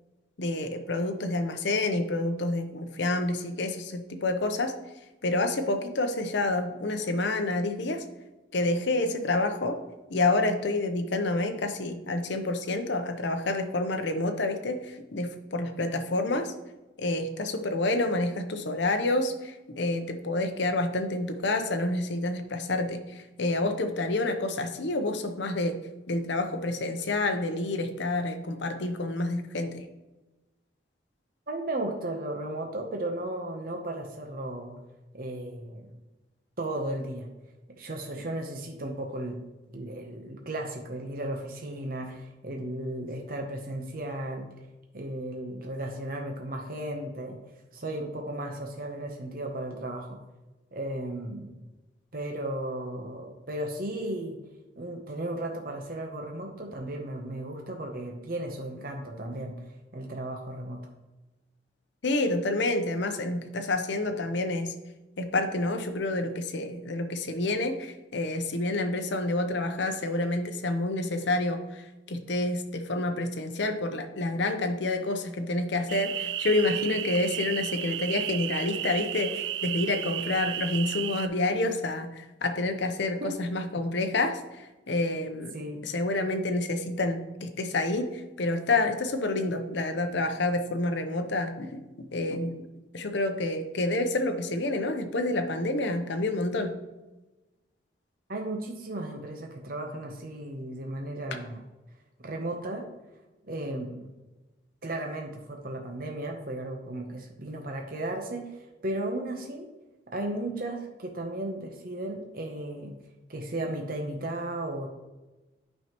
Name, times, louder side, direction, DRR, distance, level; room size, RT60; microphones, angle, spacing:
voice 1, 0.4-4.8 5.2-8.0 8.5-9.8 10.1-16.5 17.0-29.8 62.0-64.7 65.2-71.8 72.1-85.6 85.8-92.7 92.9-96.8 101.3-101.4, left 2 dB, 65° left, 6 dB, 0.7 m, -28 dB
voice 2, 31.5-34.7 35.1-35.9 36.6-37.3 37.8-39.4 39.7-44.5 44.9-47.4 47.7-50.2 50.7-51.6 52.1-54.4 54.8-59.5 59.9-60.8 83.2-83.3 85.5-85.8 98.3-101.6 102.2-102.8 103.4-104.1 104.8-109.7 110.1-112.9 113.3-114.9, right 1 dB, 50° right, 2 dB, 0.8 m, -35 dB
sound 1, 75.9-81.3, right 12 dB, 65° right, 0.3 m, -33 dB
9.0 x 5.5 x 3.0 m, 1.1 s
head